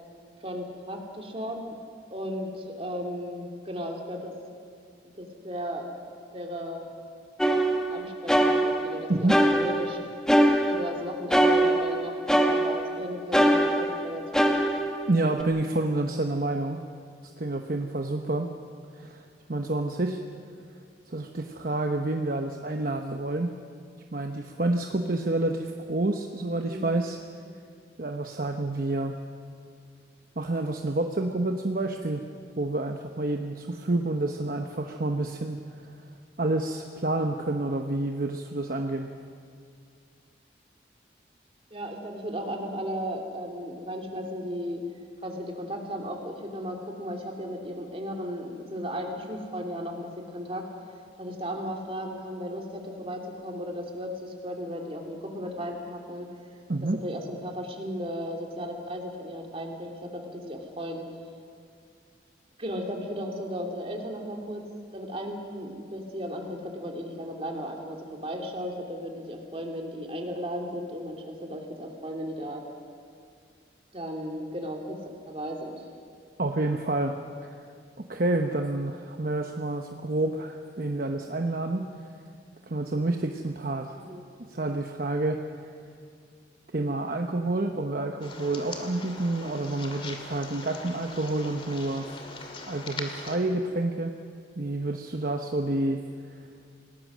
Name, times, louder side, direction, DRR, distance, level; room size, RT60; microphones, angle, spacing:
voice 1, 0.4-1.6 2.1-4.3 5.2-5.9 6.3-6.8 7.9-10.0 10.7-14.5 26.6-26.9 41.7-44.8 45.2-50.7 51.2-56.3 57.0-61.1 62.6-64.6 64.9-72.6 73.9-75.0 75.3-75.8 84.0-84.3, equal, 30° right, 1 dB, 2.7 m, -35 dB
sound 1, 7.4-9.0 9.3-11.0 11.3-13.0 13.3-15.4, right 1 dB, 5° left, 1.2 m, -23 dB
voice 2, 9.1-9.4 15.1-16.8 17.4-18.5 19.0-19.2 19.5-20.2 21.1-23.5 24.1-27.2 28.0-29.1 30.4-32.2 32.6-35.6 36.4-39.1 56.7-57.0 76.4-77.2 78.1-81.9 82.7-84.0 84.5-85.4 86.7-92.1 92.7-94.1 94.6-96.0, right 2 dB, 50° right, 4 dB, 1.0 m, -28 dB
sound 2, 88.2-93.4, left 3 dB, 30° left, 2.2 m, -41 dB
27.0 x 19.0 x 6.3 m, 2.3 s
head